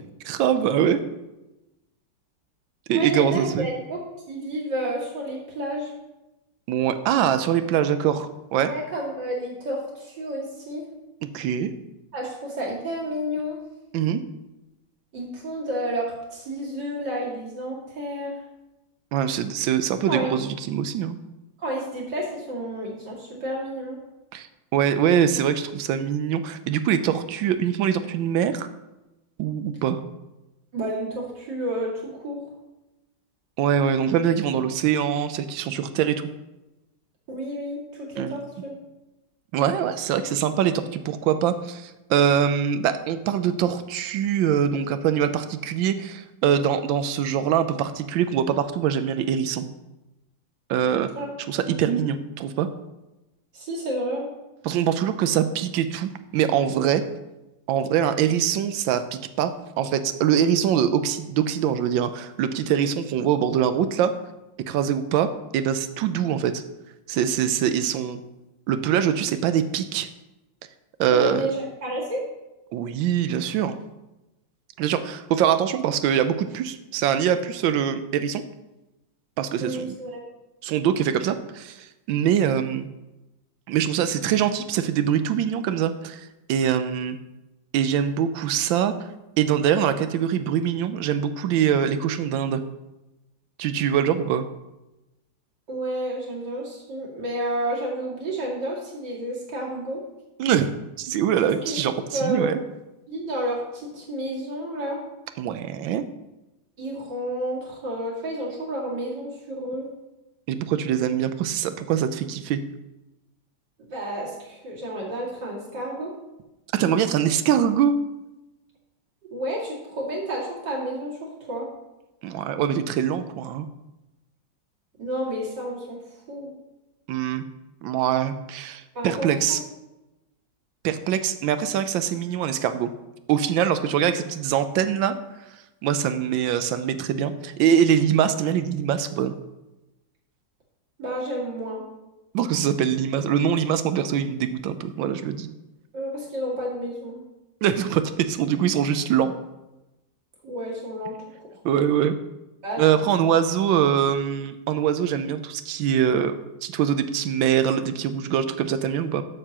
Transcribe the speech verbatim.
Grave, ah ouais? Et, Ouais, et il y comment en ça a, se il y fait? a beaucoup qui vivent euh, sur les plages. Ouais. Ah, sur les plages, d'accord. Ouais. Ouais, comme euh, les tortues aussi. Ok. Ah, je trouve ça hyper mignon. Mhm. Ils pondent euh, leurs petits œufs là, ils les enterrent. Ouais, c'est c'est- c'est un peu des Quand grosses ils, victimes aussi, hein. quand ils se déplacent, ils sont, ils sont super mignons. Ouais, ouais, c'est vrai que je trouve ça mignon. Et du coup, les tortues, uniquement les tortues de mer ou, ou pas? Bah, les tortues euh, tout court. Ouais, ouais, donc même celles qui vont dans l'océan, celles qui sont sur Terre et tout. Oui, oui, toutes les Hmm. tortues. Ouais, ouais, c'est vrai que c'est sympa les tortues, pourquoi pas. Euh, bah, on parle de tortues, euh, donc un peu animal particulier, euh, dans, dans ce genre-là, un peu particulier qu'on voit pas partout. Moi, j'aime bien les hérissons. Euh, Ah, je trouve ça hyper mignon, tu trouves pas? si, c'est vrai. Parce qu'on pense toujours que ça pique et tout, mais en vrai, en vrai, un hérisson, ça pique pas. En fait, le hérisson de Occi- d'Occident, je veux dire, hein, le petit hérisson qu'on voit au bord de la route, là, écrasé ou pas, et ben c'est tout doux, en fait. C'est, c'est, c'est- ils sont... Le pelage au-dessus, c'est pas des pics. T'en as Euh, déjà caressé? oui, bien sûr. Bien sûr, faut faire attention parce qu'il y a beaucoup de puces. C'est un nid à puces, le hérisson, parce que c'est son, Oui, c'est vrai. son dos qui est fait comme ça. Mais, euh, mais je trouve ça, c'est très gentil, puis ça fait des bruits tout mignons comme ça. Et, euh, et j'aime beaucoup ça. Et dans, d'ailleurs, dans la catégorie bruits mignons, j'aime beaucoup les, euh, les cochons d'Inde. Tu, tu vois le genre ou pas? Ouais, j'aime bien aussi. Mais euh, j'avais oublié, j'aime bien aussi les escargots. C'est oulala, Parce qui qu'ils gentil, euh, ouais. vivent dans leur petite maison, là. Ouais. Ils rentrent. euh, tu vois, ils ont toujours leur maison sur eux. Et pourquoi tu les aimes bien? Pourquoi, c'est ça, pourquoi ça te fait kiffer? Parce que j'aimerais bien être un escargot. Ah, t'aimerais bien être un escargot? Ouais, tu te promènes, t'as toujours ta maison sur toi. Ouais, ouais, mais t'es très lent, quoi, hein. Non, mais ça, on s'en fout. Hmm, ouais. Un enfant. Perplexe. Perplexe. Mais après, c'est vrai que c'est assez mignon, un escargot. Au final, lorsque tu regardes avec ces petites antennes-là, moi, ça me met, euh, ça me met très bien. Et, et les limaces, t'aimes bien les limaces ou pas? Bah, j'aime moins. Parce que ça s'appelle limace. Le nom limace, mon perso, il me dégoûte un peu. Voilà, je le dis. Euh, parce qu'ils n'ont pas de maison. Ils ont pas de maison, du coup, ils sont juste lents. Ouais, ils sont lents tout court. Ouais, ouais. Bah, Euh, après, en oiseau, euh, en oiseau, j'aime bien tout ce qui est euh, petit oiseau, des petits merles, des petits rouges-gorges, trucs comme ça, t'aimes bien ou pas?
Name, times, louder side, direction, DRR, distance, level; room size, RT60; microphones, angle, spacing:
voice 1, 0.2-1.0 2.9-3.7 6.7-8.7 11.2-11.7 13.9-14.2 19.1-21.2 24.3-24.5 24.7-28.7 29.4-30.0 33.6-36.2 38.2-38.4 39.5-49.7 50.7-51.1 51.5-52.7 54.6-57.0 57.7-64.1 64.7-66.6 67.1-68.2 68.7-70.1 71.0-71.5 72.7-73.7 74.8-78.4 79.4-79.9 80.6-82.9 83.7-87.2 87.7-88.9 89.4-92.6 93.6-94.5 100.4-100.7 101.0-102.6 105.4-106.0 110.5-112.6 116.7-117.9 122.2-123.7 127.1-127.4 127.8-129.6 130.8-132.9 133.3-135.1 135.8-139.4 142.3-145.5 147.6-149.3 151.6-152.1 152.8-156.3 156.6-159.2, right 9 dB, 85° right, 11 dB, 1.4 m, -23 dB
voice 2, 2.9-4.0 4.3-5.9 8.7-10.8 12.1-13.6 15.1-18.3 20.1-20.3 21.6-24.0 30.7-31.9 32.2-32.4 37.3-38.7 51.2-51.3 53.5-54.3 71.1-72.2 79.6-80.2 95.7-100.0 101.6-101.8 102.1-102.5 103.1-105.0 106.8-109.9 113.9-116.1 119.3-121.7 125.0-126.0 126.3-126.5 128.9-129.6 141.0-141.8 145.9-147.2 150.4-151.2 152.6-152.8, right 1 dB, 65° right, -4 dB, 2.9 m, -30 dB
13.0 x 6.7 x 2.9 m, 0.99 s
omnidirectional pair, 2.1 m